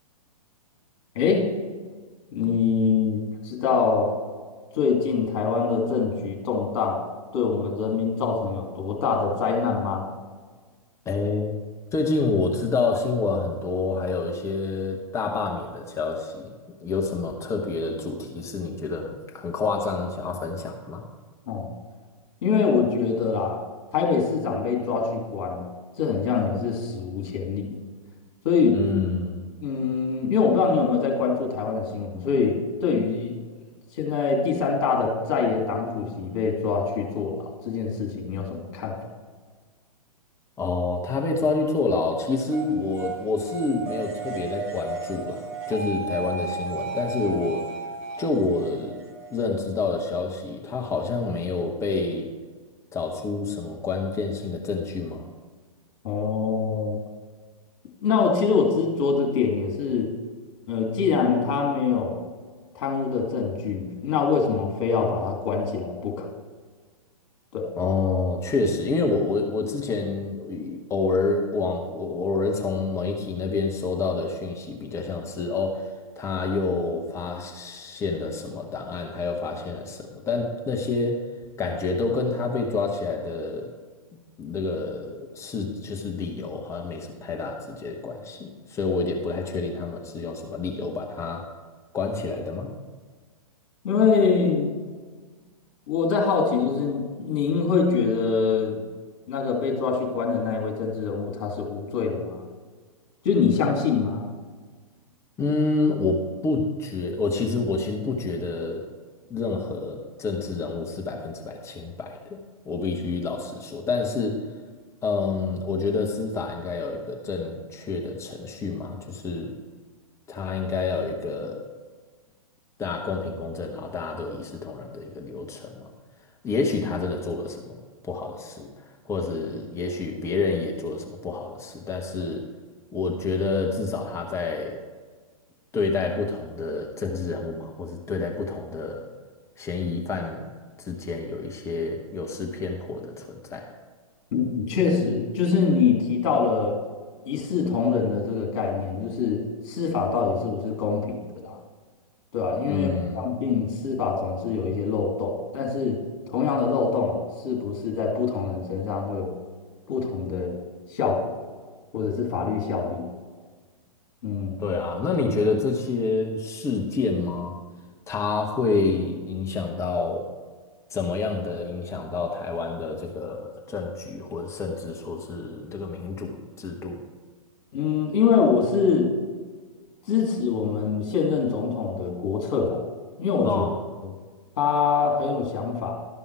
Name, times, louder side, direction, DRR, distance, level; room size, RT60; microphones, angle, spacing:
voice 1, 1.1-1.5 2.3-4.1 4.7-7.0 7.3-10.1 21.5-21.7 22.4-23.6 23.9-25.7 26.0-27.7 28.4-28.8 29.6-33.4 33.9-37.4 37.6-38.9 56.0-57.0 58.0-60.1 60.7-62.2 62.7-66.3 67.5-67.7 93.8-94.7 95.9-98.8 99.3-102.4 103.2-104.3 144.3-146.8 147.2-149.4 149.6-151.6 152.3-156.0 156.3-159.3 159.9-160.6 160.9-161.3 161.9-163.1 164.2-164.6 177.7-179.1 180.1-182.8 183.2-183.7 184.0-184.1 184.6-186.0, left 5 dB, 45° left, 0 dB, 2.5 m, -24 dB
voice 2, 11.0-11.6 11.9-16.5 16.8-21.0 28.7-29.5 40.6-47.7 48.2-52.3 52.9-55.3 67.8-81.2 81.6-83.7 84.1-91.4 91.9-92.7 105.4-108.8 109.3-112.4 112.6-114.4 115.0-119.5 120.3-121.6 122.8-125.9 126.4-128.7 129.1-132.4 132.9-134.8 135.7-139.1 139.6-140.4 140.8-143.6 152.7-153.2 164.6-167.6 168.1-170.2 170.9-177.0 183.4-183.8, left 4 dB, 15° left, 1 dB, 0.9 m, -28 dB
sound 1, 42.5-50.0, right 4 dB, 40° right, 2.6 m, -34 dB
12.5 x 5.5 x 4.7 m, 1.4 s
figure-of-eight pair, 110°, 19 cm